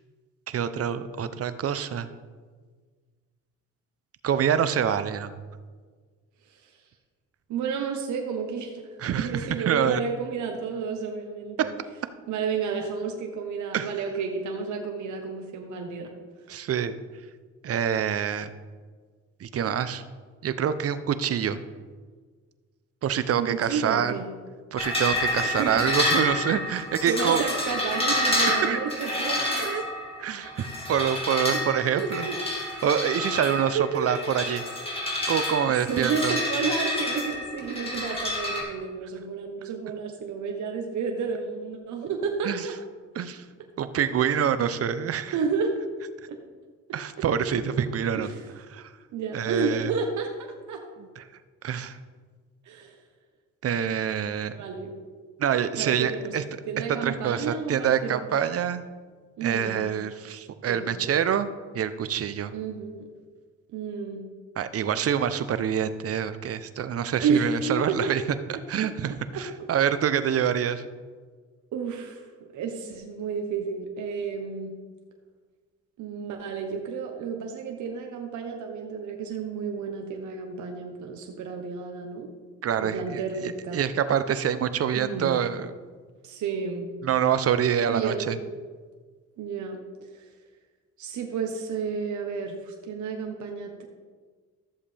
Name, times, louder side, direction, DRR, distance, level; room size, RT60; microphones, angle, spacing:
voice 1, 0.5-2.1 4.2-5.3 9.0-10.0 11.6-11.7 13.7-13.9 16.5-16.9 17.6-18.5 19.4-20.0 20.4-21.6 23.0-24.1 24.7-27.4 28.5-28.8 29.6-29.8 30.2-32.3 32.8-34.6 35.3-36.4 42.4-42.6 43.2-43.4 43.8-45.3 46.9-48.3 48.7-48.9 49.3-49.9 51.2-51.3 51.6-52.0 53.6-54.5 55.4-56.4 57.0-58.8 59.4-61.5 61.7-62.5 64.6-68.2 68.7-70.8 82.6-85.7 87.0-88.3, right 8 dB, 50° right, 12 dB, 0.7 m, -26 dB
voice 2, 7.5-8.8 9.1-11.7 12.3-16.1 23.4-24.3 25.4-25.8 27.0-29.6 31.4-31.6 32.0-32.1 33.7-34.1 35.8-42.7 45.3-45.7 46.3-46.4 47.2-47.3 48.1-48.4 49.1-50.8 52.6-53.0 54.5-54.9 55.8-56.3 56.7-58.2 59.4-59.8 60.7-60.9 62.5-63.1 63.7-64.2 67.2-68.2 68.8-69.7 71.7-72.3 72.5-74.7 76.0-82.3 82.8-83.9 85.0-85.4 86.2-86.9 87.9-88.4 89.4-89.8 90.1-90.3 91.0-93.8, right 5 dB, 75° right, 3 dB, 1.1 m, -31 dB
sound 1, 24.8-38.6, left 1 dB, 20° left, 2.5 m, -29 dB
13.5 x 7.3 x 3.4 m, 1.5 s
cardioid pair, 90°, 30 cm